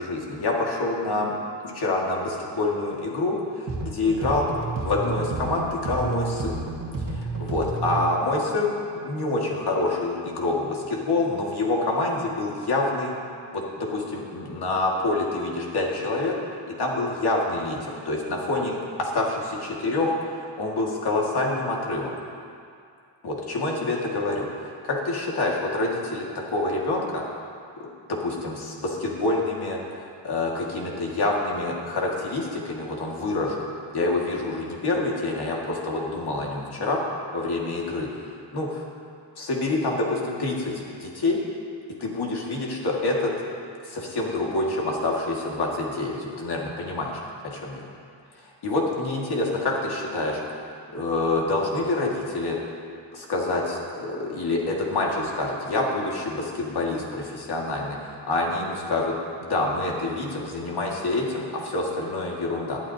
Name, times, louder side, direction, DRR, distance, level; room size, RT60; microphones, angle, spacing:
voice 1, 0.0-1.4 1.6-4.5 4.8-6.6 7.1-13.1 13.5-16.3 16.8-22.1 23.2-27.2 27.8-33.6 33.9-37.0 37.3-38.2 38.5-38.9 39.4-41.4 42.0-43.3 43.8-47.9 48.6-50.4 50.9-52.6 53.1-62.8, left 2 dB, 55° left, -2 dB, 2.1 m, -27 dB
sound 1, 3.7-8.2, right 3 dB, 45° right, 1.8 m, -31 dB
20.0 x 11.5 x 2.9 m, 2.3 s
wide cardioid pair, 165°, 46 cm